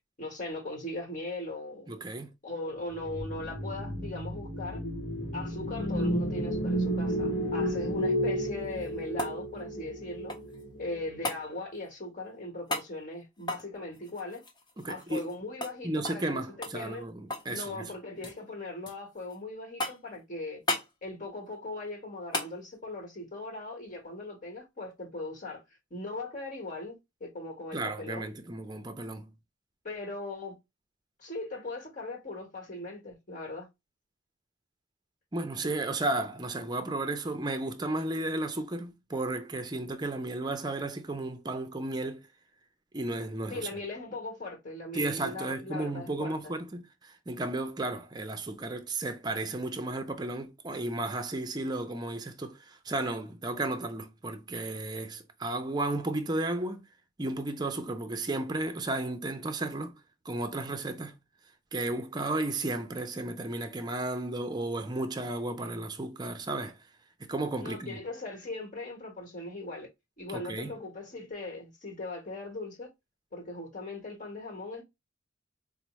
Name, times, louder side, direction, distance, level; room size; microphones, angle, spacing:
voice 1, 0.2-1.9 2.4-4.8 5.3-10.3 10.8-14.4 14.9-17.1 17.5-20.6 21.0-25.6 25.9-26.9 27.2-28.3 29.8-30.5 31.2-33.7 43.5-46.5 67.6-69.9 70.2-72.9 73.3-74.8, left 2 dB, 40° left, 1.2 m, -39 dB
voice 2, 1.9-2.3 14.8-15.3 15.8-17.8 27.7-29.3 35.3-42.3 42.9-43.7 44.9-56.9 57.2-60.0 60.2-61.1 61.7-66.8 67.2-68.0 70.3-70.7, right 2 dB, 20° right, 0.5 m, -33 dB
sound 1, 2.9-11.3, equal, 80° left, 0.9 m, -32 dB
sound 2, 8.6-10.6 11.2-11.4 12.7-12.9 13.4-15.4 15.6-15.8 16.0-16.3 16.6-17.5 17.8-18.4 18.9-19.4 19.8-20.2 20.7-20.9 22.3-22.5 24.9-25.0, left 1 dB, 20° left, 0.6 m, -35 dB
4.3 x 2.0 x 3.0 m
head